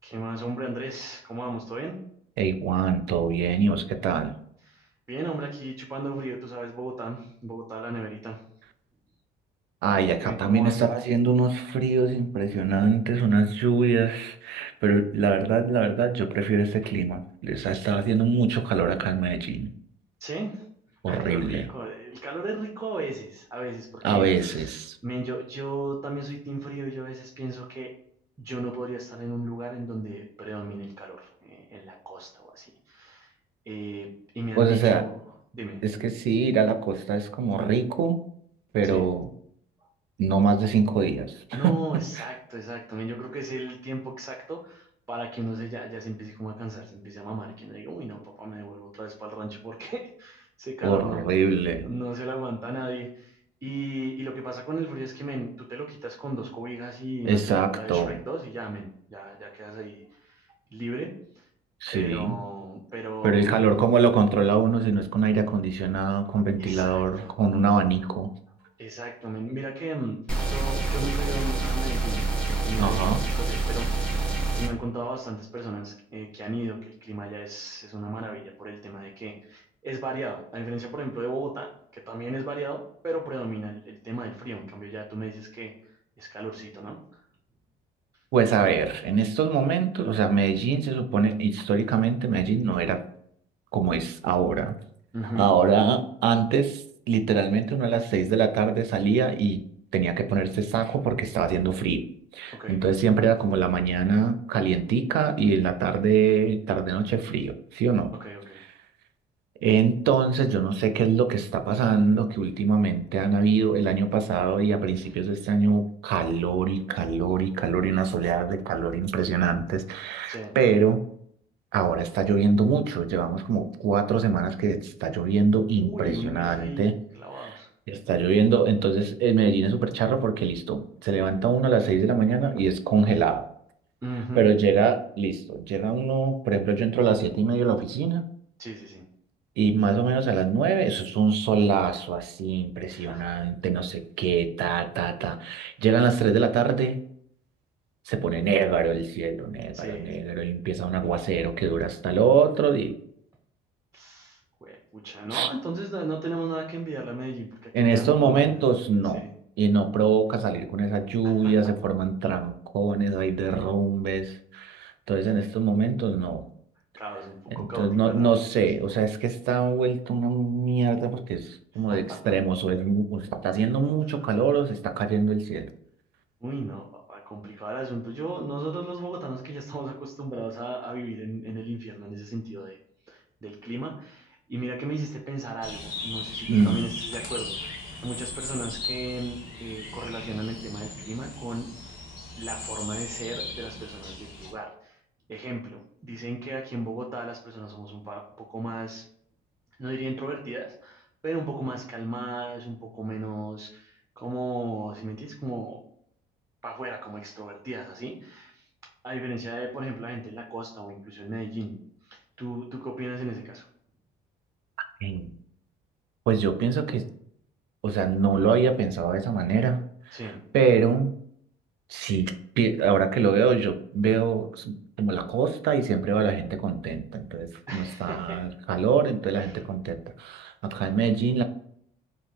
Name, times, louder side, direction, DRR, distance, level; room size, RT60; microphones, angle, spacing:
voice 1, 0.0-2.0 4.6-8.4 9.9-10.9 20.2-20.7 21.1-27.9 28.4-33.3 33.7-35.2 35.5-35.8 38.8-39.1 39.8-39.9 41.5-51.2 51.8-61.5 61.9-63.7 66.6-67.3 68.8-87.2 95.1-95.5 102.5-102.8 108.2-108.6 115.0-115.1 120.3-120.6 125.8-126.8 127.1-127.7 134.0-134.4 138.6-139.0 142.9-143.3 149.7-150.1 153.9-158.6 159.1-159.3 161.2-161.5 167.0-169.0 171.7-172.2 174.0-174.2 176.4-182.8 183.0-192.0 192.3-195.0 195.3-199.1 199.8-205.8 206.6-208.7 209.0-211.8 212.0-213.7 220.1-220.4 227.7-228.4 229.3-229.6, right 2 dB, 15° right, 1 dB, 0.4 m, -36 dB
voice 2, 2.4-4.3 9.8-19.7 21.0-21.7 24.0-25.0 34.6-35.0 35.8-38.2 38.7-39.3 40.2-42.2 50.8-51.9 57.3-58.1 61.8-62.4 63.2-68.3 72.8-73.2 88.3-93.0 93.7-94.8 95.4-99.6 99.9-102.1 102.3-108.1 109.6-121.0 121.7-126.9 127.4-127.5 127.9-133.5 134.3-138.2 139.6-147.0 148.1-152.9 155.3-155.5 157.7-159.2 159.6-166.4 167.6-175.7 186.5-186.9 215.0-215.3 216.3-217.0 217.8-219.8 220.1-221.1 221.9-231.4, right 6 dB, 75° right, 9 dB, 0.4 m, -24 dB
sound 1, 70.3-74.7, right 3 dB, 5° left, 0.8 m, -27 dB
sound 2, 185.6-194.5, left 3 dB, 55° left, 0.9 m, -37 dB
2.8 x 2.2 x 3.3 m, 0.65 s
cardioid pair, 110°, 17 cm